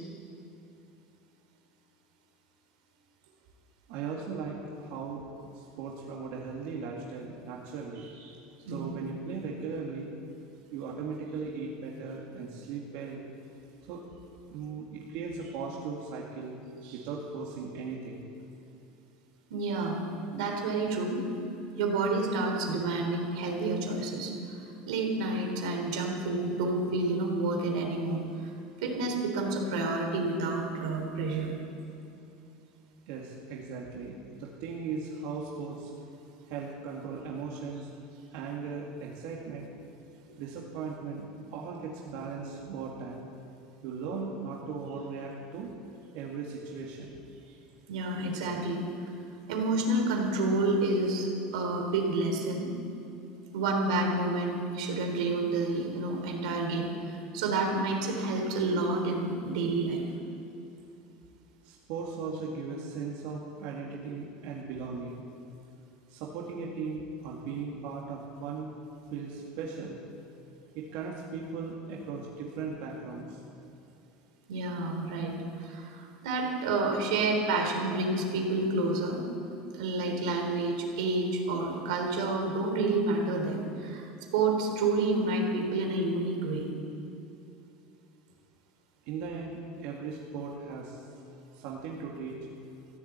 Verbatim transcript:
I also like how sports promote a healthy lifestyle naturally. So when you play regularly, you automatically eat better and sleep well. So mm, it creates a positive cycle without forcing anything. Yeah, that's very true. Your body starts demanding healthier choices. Late nights and junk food don't feel, you know, worth it anymore. Fitness becomes a priority without uh, pressure. Yes, exactly. The thing is how sports help control emotions, anger, excitement, disappointment, all gets balanced over time. You learn not to overreact to every situation. Yeah, exactly. Emotional control is a big lesson. One bad moment shouldn't ruin the you know entire game. So that mindset helps a lot in daily life. Sports also give a sense of identity and belonging. Supporting a team or being part of one feels special. It connects people across different backgrounds. Yeah, right. That uh, shared passion brings people closer. Like language, age, or culture don't really matter there. Sports truly unite people in a unique way. In the end, every sport has something to teach.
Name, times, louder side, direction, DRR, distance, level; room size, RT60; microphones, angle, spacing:
voice 1, 3.9-5.2 5.5-10.1 10.7-13.2 13.8-14.0 14.5-18.3 33.1-35.9 36.5-39.7 40.4-43.3 43.8-45.7 46.1-47.6 61.6-65.2 66.1-68.7 69.1-70.0 70.7-73.4 89.1-91.0 91.5-92.4, right 5 dB, 65° right, -2 dB, 2.2 m, -38 dB
voice 2, 19.5-20.0 20.3-21.2 21.8-28.5 28.8-31.5 40.3-40.4 47.9-48.8 49.5-52.7 53.5-56.9 57.3-60.1 74.5-79.2 79.7-86.7, right 2 dB, 90° right, 2 dB, 3.6 m, -29 dB
15.5 x 11.0 x 8.3 m, 2.8 s
supercardioid pair, 145°, 4 cm